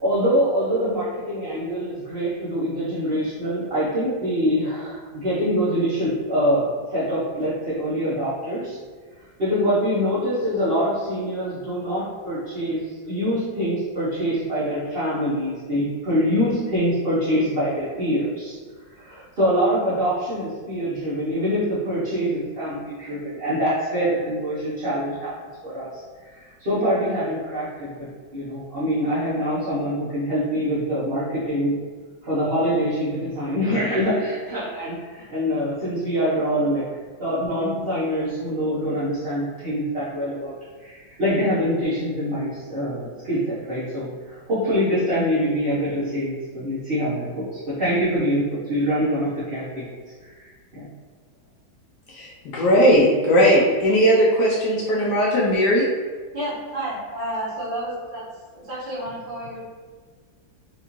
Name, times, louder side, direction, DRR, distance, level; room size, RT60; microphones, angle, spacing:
voice 1, 0.0-8.8 9.4-18.6 18.9-25.3 25.6-25.9 26.2-31.7 32.2-36.8 37.2-40.5 40.8-49.9 50.4-50.9, equal, 50° right, -10 dB, 0.7 m, -24 dB
voice 2, 52.1-55.9, equal, 70° left, -4 dB, 1.0 m, -18 dB
voice 3, 56.3-58.2 58.5-59.6, right 1 dB, 65° right, -9 dB, 2.0 m, -30 dB
4.2 x 2.5 x 2.9 m, 1.5 s
omnidirectional pair, 2.1 m